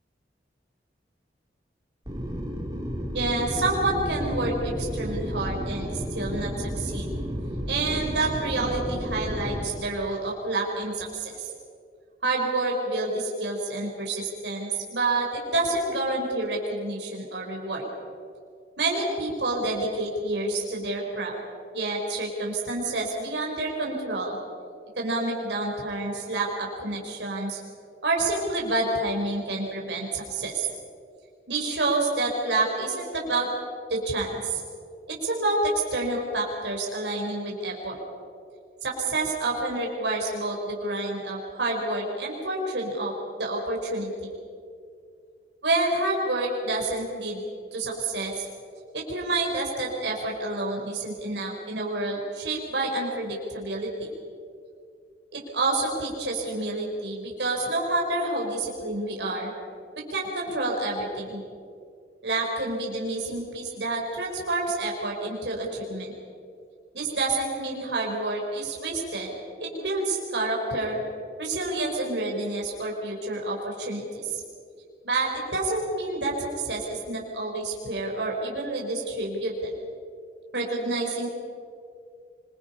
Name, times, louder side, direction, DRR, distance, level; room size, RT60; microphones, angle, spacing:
sound 1, 2.1-9.6, equal, 20° right, 3.2 m, -32 dB
voice 1, 3.1-7.1 7.7-11.5 12.2-17.9 18.8-21.3 21.7-24.4 25.0-27.6 28.0-30.7 31.5-33.5 33.9-34.6 35.1-38.0 38.8-43.1 43.4-44.3 45.6-47.4 47.7-48.5 48.9-54.1 55.3-59.5 59.9-61.4 62.2-66.1 66.9-69.3 69.6-71.0 71.4-74.4 75.0-79.7 80.5-81.3, right 2 dB, 80° right, -2 dB, 4.4 m, -28 dB
26.0 x 22.5 x 5.5 m, 2.3 s
head